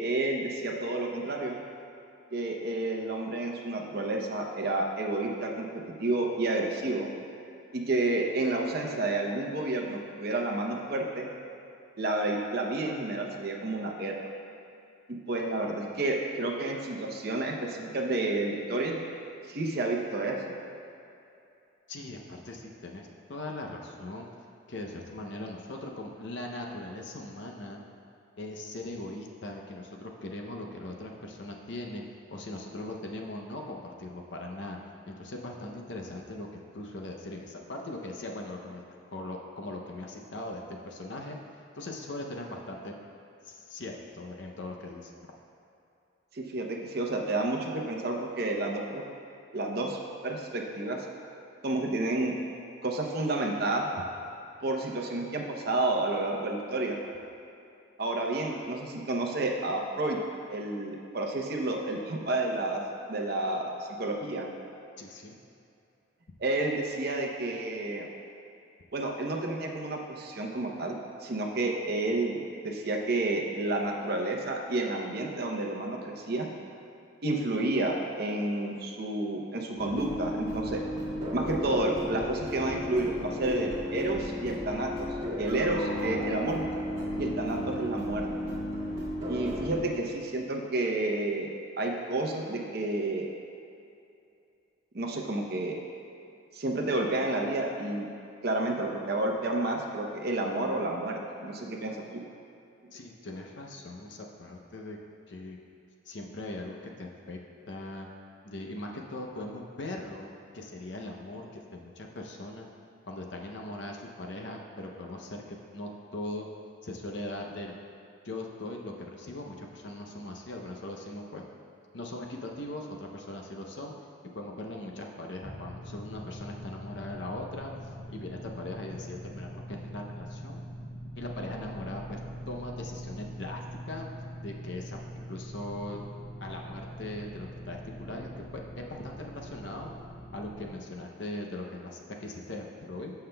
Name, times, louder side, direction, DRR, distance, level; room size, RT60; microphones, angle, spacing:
voice 1, 0.0-1.6 2.3-7.1 7.7-11.3 12.0-14.1 15.1-19.0 19.5-20.5 46.3-49.0 49.5-51.1 51.6-52.3 52.8-53.9 54.6-57.0 58.0-60.2 60.5-62.8 63.1-64.5 66.4-68.1 68.9-76.5 77.2-80.8 81.3-85.1 85.4-86.6 87.2-88.3 89.3-91.5 91.8-93.3 94.9-95.8 96.5-98.1 98.4-102.2, right 2 dB, 50° right, 1 dB, 0.7 m, -30 dB
voice 2, 21.9-24.3 24.7-27.8 28.4-32.0 32.3-34.8 35.1-36.5 36.7-41.4 41.7-42.9 43.4-45.1 65.0-65.4 102.9-105.0 105.3-105.6 106.1-107.4 107.7-108.1 108.4-112.7 113.0-116.5 116.8-117.7 118.2-121.4 121.9-123.9 124.3-127.7 128.1-130.6 131.2-132.2 132.5-134.1 134.4-136.0 136.4-139.9 140.3-143.1, left 1 dB, 60° left, 1 dB, 0.6 m, -40 dB
sound 1, 79.8-89.8, left 1 dB, 30° right, 1.6 m, -34 dB
sound 2, 125.4-140.7, equal, ahead, 1.9 m, -43 dB
14.5 x 5.7 x 2.3 m, 2.7 s
head